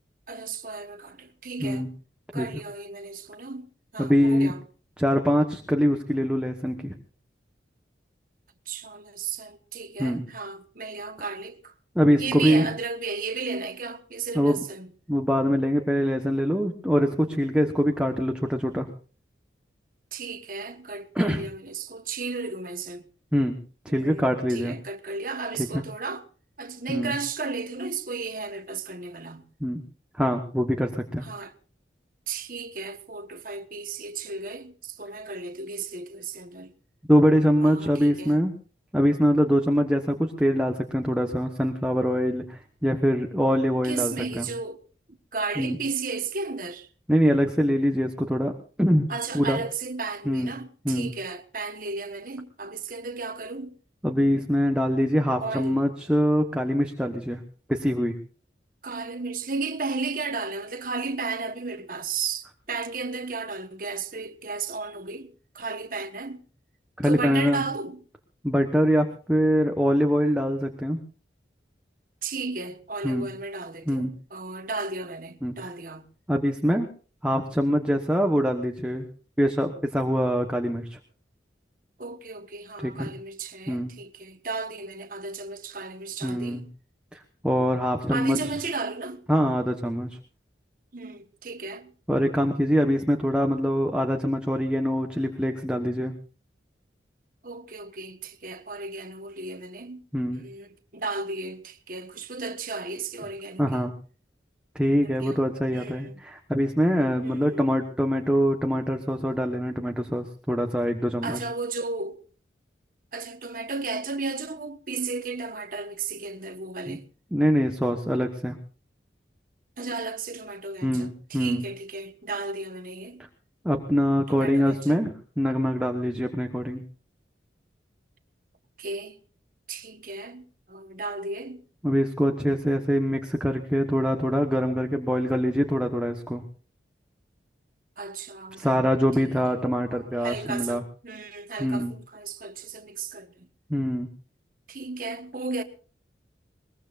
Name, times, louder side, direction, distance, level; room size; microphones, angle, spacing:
voice 1, 0.3-1.9 2.3-4.6 8.7-11.7 12.2-14.9 20.1-23.1 23.9-26.2 26.6-29.4 31.2-31.5 32.3-36.7 37.6-38.4 43.8-44.8 45.1-46.9 49.1-53.8 55.4-55.8 58.8-66.4 67.0-68.0 72.2-76.0 82.0-86.7 88.1-89.3 90.9-91.9 97.4-100.1 100.3-103.8 105.0-105.5 105.7-106.2 107.2-107.7 111.2-112.2 113.1-117.1 119.8-123.2 124.3-125.1 128.8-129.2 129.7-131.6 138.0-138.8 139.2-139.5 139.9-143.5 144.7-145.6, right 4 dB, 50° right, 1.3 m, -34 dB
voice 2, 4.0-4.5 5.0-6.9 10.0-10.3 11.9-12.7 14.3-14.6 15.1-18.9 21.1-21.4 23.3-23.6 23.8-24.7 25.6-25.8 26.9-27.2 29.6-29.8 30.2-31.3 37.1-38.5 38.9-44.5 45.6-45.8 47.1-48.5 48.8-49.1 49.3-49.6 50.2-50.5 50.8-51.1 54.0-57.4 57.7-58.2 67.0-67.6 68.4-71.0 73.0-73.3 73.9-74.1 75.4-75.7 76.3-76.9 77.2-79.1 79.4-81.0 82.8-83.1 83.7-83.9 86.2-86.6 87.4-88.4 89.3-90.2 92.1-96.1 100.1-100.4 103.6-103.9 104.7-111.4 116.9-117.0 117.3-118.6 120.8-121.6 123.6-126.8 131.8-136.4 138.6-140.8 141.6-141.9 143.7-144.1, equal, 5° right, 1.2 m, -24 dB
22.0 x 21.0 x 2.6 m
head